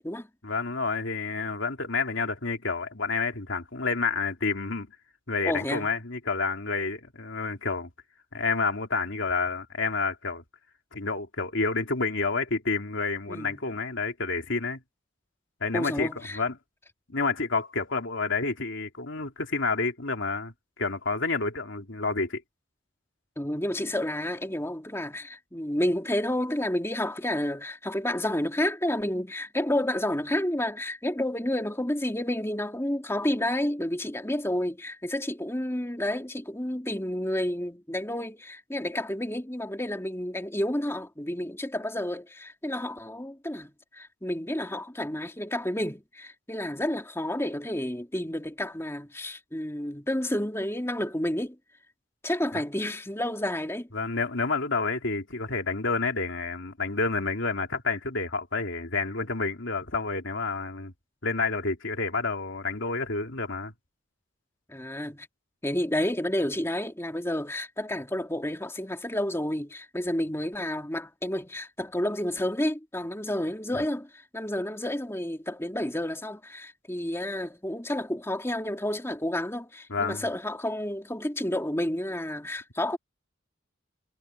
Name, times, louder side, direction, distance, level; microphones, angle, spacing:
voice 1, 0.4-4.9 5.3-7.9 8.3-10.4 10.9-14.8 15.6-16.5 17.1-22.4 52.5-52.6 53.9-60.9 61.2-63.7 73.7-73.8 79.9-80.2, left 4 dB, 65° left, 3.2 m, -29 dB
voice 2, 5.4-5.9 13.3-13.6 15.7-16.4 23.4-51.6 52.2-53.9 64.7-65.3 65.6-83.0, left 1 dB, 15° left, 2.6 m, -30 dB
head